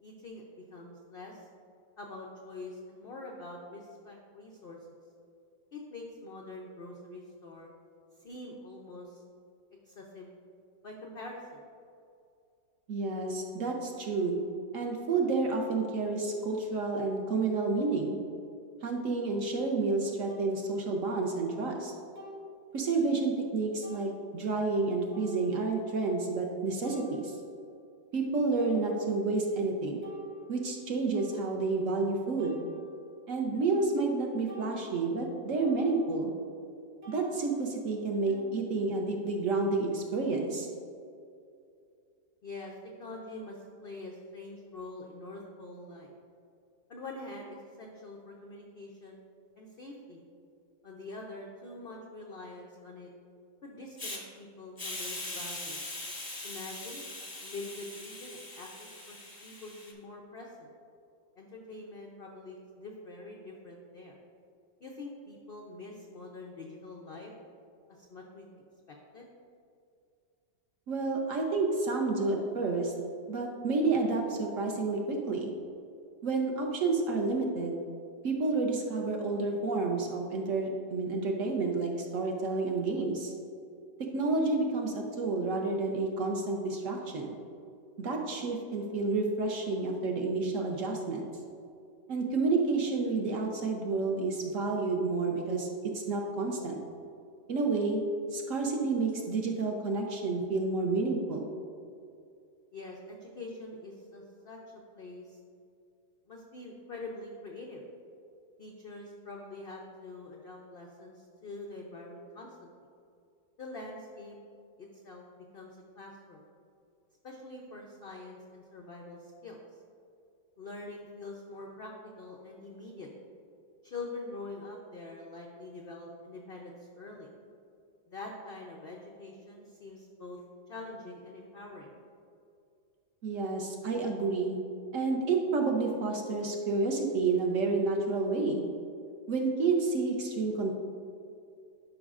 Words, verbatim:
Eating becomes less about choice and more about respect resources. It makes modern grocery store seem almost excessive by comparison. Yes, that's true. And food there often carries cultural and communal meaning. Hunting and sharing meals strengthen social bonds and trust. Preservation techniques like drying and freezing aren't trends but necessities. People learn not to waste anything, which changes how they value food. And meals might not be flashy, but they're meaningful. That simplicity can make eating a deeply grounding experience. Yes, technology must play a strange role in North Pole life. On one hand, it's essential for communication and safety. On the other, too much reliance on it could disconnect people from their surroundings. Imagine limited internet access forces people to be more present. Entertainment probably is diff- very different there. Do you think people miss modern digital life as much as we expected? Well, I think some do at first, but many adapt surprisingly quickly. When options are limited, people rediscover older forms of enter- I mean, entertainment like storytelling and games. Technology becomes a tool rather than a constant distraction. That shift can feel refreshing after the initial adjustments. And communication with the outside world is valued more because it's not constant. In a way, scarcity makes digital connection feel more meaningful. Yes, education is a, such a place, must be incredibly creative. Teachers probably have to adapt lessons to the environment constantly. The landscape itself becomes a classroom, especially for science and survival skills. Learning feels more practical and immediate. Children growing up there likely develop independence early. That kind of education seems both challenging and empowering. Yes, I agree. And it probably fosters curiosity in a very natural way. When kids see extreme con-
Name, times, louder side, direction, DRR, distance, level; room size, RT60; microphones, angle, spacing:
voice 1, 0.0-1.5 2.0-4.8 5.7-7.7 8.2-9.2 9.9-10.3 10.8-11.6 42.4-42.7 43.0-46.1 46.9-49.3 49.6-50.2 50.8-53.1 53.6-55.8 56.4-57.0 57.4-60.7 61.4-64.2 64.8-67.3 67.9-68.6 69.1-69.3 102.7-104.6 104.9-105.4 106.3-107.8 108.6-112.7 113.6-114.4 114.8-116.4 117.2-119.6 120.6-123.1 123.8-127.3 128.1-130.4 130.7-132.0, left 2 dB, 90° left, 0 dB, 0.5 m, -45 dB
voice 2, 12.9-14.4 14.7-18.2 18.8-21.9 22.7-27.4 28.1-30.1 30.5-32.6 33.3-36.3 37.1-40.7 70.9-72.9 73.3-75.5 76.2-77.8 78.2-83.3 84.0-87.4 88.0-91.3 92.1-96.8 97.5-98.0 98.3-101.5 133.2-134.5 134.9-138.6 139.3-140.7, right 3 dB, 60° right, 1 dB, 0.9 m, -30 dB
sound 1, 20.3-20.5 22.1-22.6 23.1-23.2 23.8-24.1 25.1-25.8 26.8-27.7 28.1-28.3 28.6-29.4 29.8-31.9 32.4-36.7 37.0-39.3, equal, 85° right, 2.0 m, -49 dB
Hiss, 54.0-54.2 54.8-59.9, left 2 dB, 25° left, 0.5 m, -41 dB
11.0 x 5.2 x 2.5 m, 2.4 s
omnidirectional pair, 1.8 m